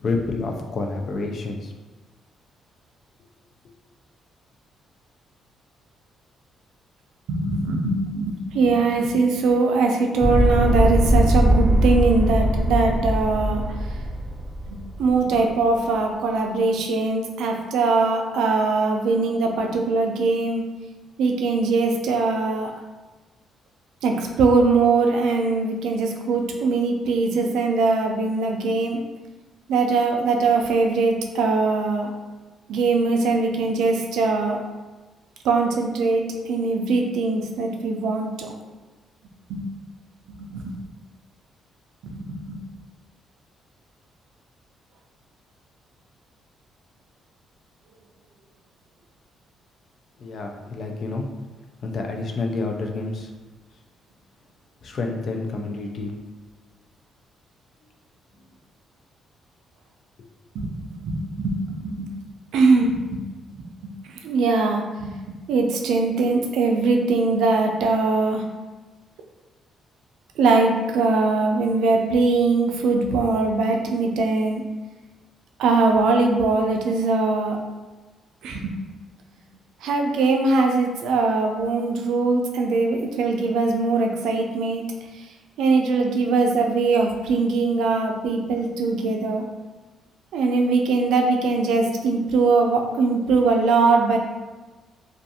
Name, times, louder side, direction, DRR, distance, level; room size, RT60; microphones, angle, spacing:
voice 1, 0.0-1.7 50.2-51.3 51.8-53.3 54.8-56.1 60.2-60.3, left 3 dB, 55° left, 2 dB, 0.4 m, -28 dB
voice 2, 7.3-13.6 14.7-20.6 21.2-22.7 24.0-29.0 29.7-32.1 32.7-34.6 35.4-38.5 39.5-39.7 40.5-40.7 42.0-42.7 60.5-62.1 62.5-63.2 64.2-65.1 65.5-68.4 70.4-74.6 75.6-77.6 78.4-78.7 79.8-84.9 85.6-89.4 90.3-94.2, right 3 dB, 85° right, 2 dB, 0.4 m, -21 dB
sound 1, 10.2-15.4, equal, 10° left, 0.8 m, -21 dB
2.4 x 2.4 x 2.6 m, 1.2 s
cardioid pair, 90°, 0 cm